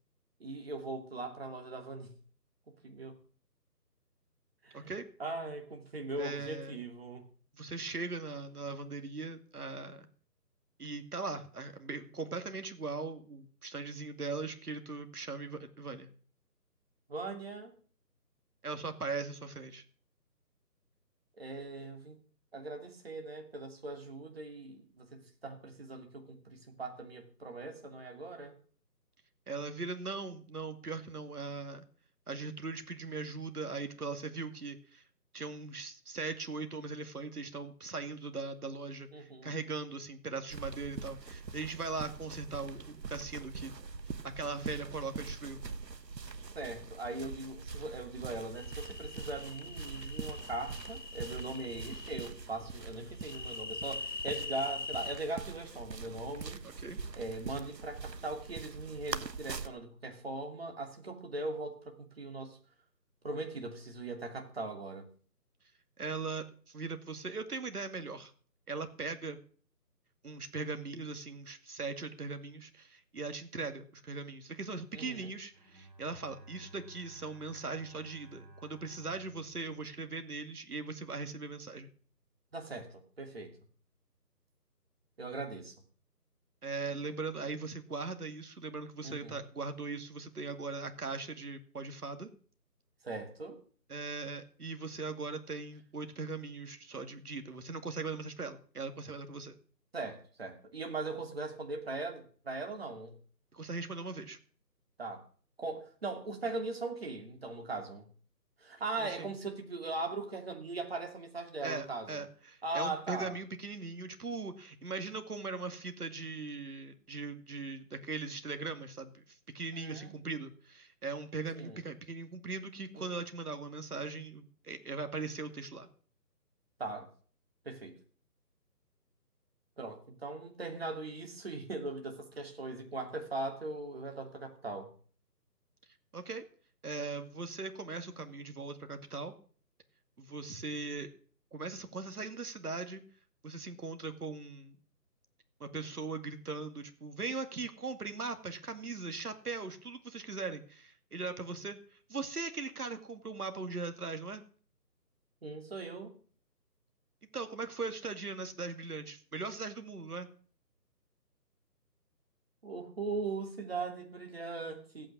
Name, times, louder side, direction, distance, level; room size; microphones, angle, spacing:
voice 1, 0.4-2.1 2.7-3.2 4.6-4.9 5.2-7.2 17.1-17.7 21.4-22.2 22.5-28.5 39.1-39.5 46.5-56.6 57.2-62.6 63.2-65.1 74.9-75.3 82.5-83.6 85.2-85.7 89.0-89.4 93.0-93.6 99.9-103.2 105.0-105.3 105.6-108.1 108.6-112.2 112.6-113.3 119.7-120.1 121.5-121.8 122.9-123.1 126.8-127.1 127.6-128.0 129.8-134.9 155.4-156.2 162.6-165.1, right 3 dB, 35° right, 2.9 m, -40 dB
voice 2, 4.7-5.0 6.2-6.8 7.5-10.1 10.8-16.1 18.6-19.8 29.5-31.9 32.3-35.0 35.3-43.7 44.2-45.6 56.6-57.0 66.0-68.3 68.7-69.4 70.2-81.9 86.6-92.3 93.9-99.6 103.5-104.4 109.0-109.3 111.6-125.9 136.1-136.4 136.8-139.3 140.2-141.1 141.5-143.0 143.4-144.8 145.6-154.4 157.3-160.3, right 4 dB, 65° right, 2.4 m, -40 dB
sound 1, 40.5-59.7, right 4 dB, 85° right, 1.4 m, -43 dB
sound 2, 48.6-52.3 53.2-55.1, left 4 dB, 45° left, 2.0 m, -42 dB
Bowed string instrument, 75.5-80.8, right 1 dB, 15° right, 7.6 m, -55 dB
15.5 x 9.1 x 6.3 m
figure-of-eight pair, 170°, 49 cm